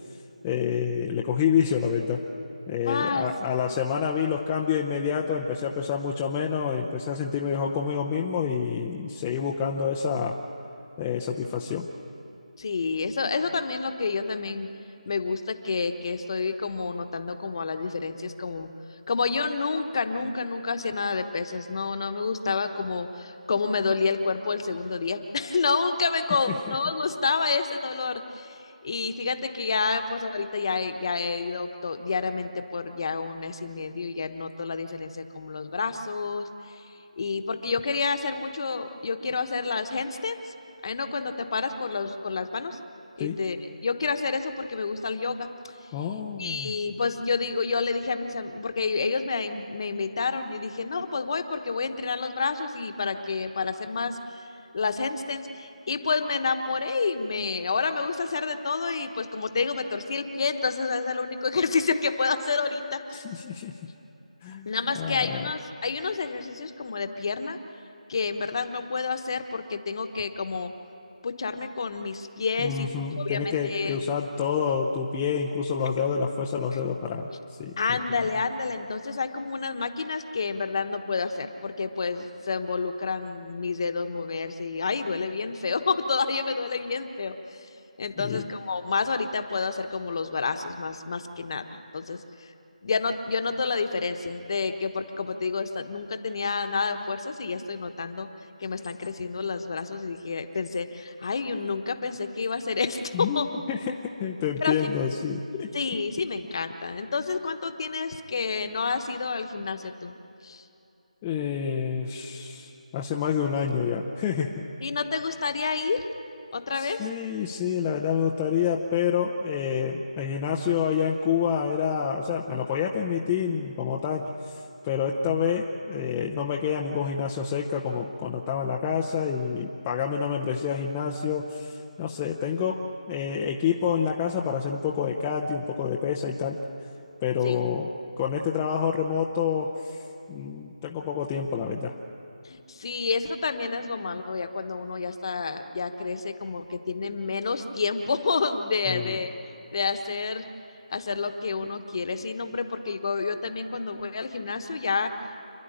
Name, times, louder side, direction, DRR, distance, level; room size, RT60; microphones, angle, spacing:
voice 1, 0.4-2.2 2.7-10.4 11.0-11.9 26.7-26.8 43.2-43.4 45.9-46.7 63.1-63.7 64.4-64.7 65.0-65.5 72.6-77.3 77.6-77.8 88.2-88.4 103.1-105.7 111.2-114.7 116.8-124.3 124.8-136.6 137.2-137.9 138.2-140.0 140.3-141.9 148.9-149.2, left 7 dB, 15° left, 0 dB, 0.6 m, -28 dB
voice 2, 2.9-3.5 12.6-14.7 15.1-18.7 19.1-28.5 28.8-36.5 36.7-36.8 37.2-40.5 40.8-42.8 43.2-43.6 43.8-45.5 46.4-54.2 54.7-63.0 64.6-67.6 68.1-70.7 71.2-72.9 73.2-74.0 76.7-76.8 77.8-87.3 88.0-91.6 91.9-92.2 92.8-98.3 98.6-103.5 104.6-104.8 105.7-110.1 110.4-110.6 114.8-116.0 116.5-117.1 137.4-137.6 142.5-149.3 149.7-150.5 150.9-155.1, left 4 dB, 35° left, 7 dB, 1.2 m, -29 dB
28.0 x 11.0 x 10.0 m, 2.7 s
figure-of-eight pair, 170°, 4 cm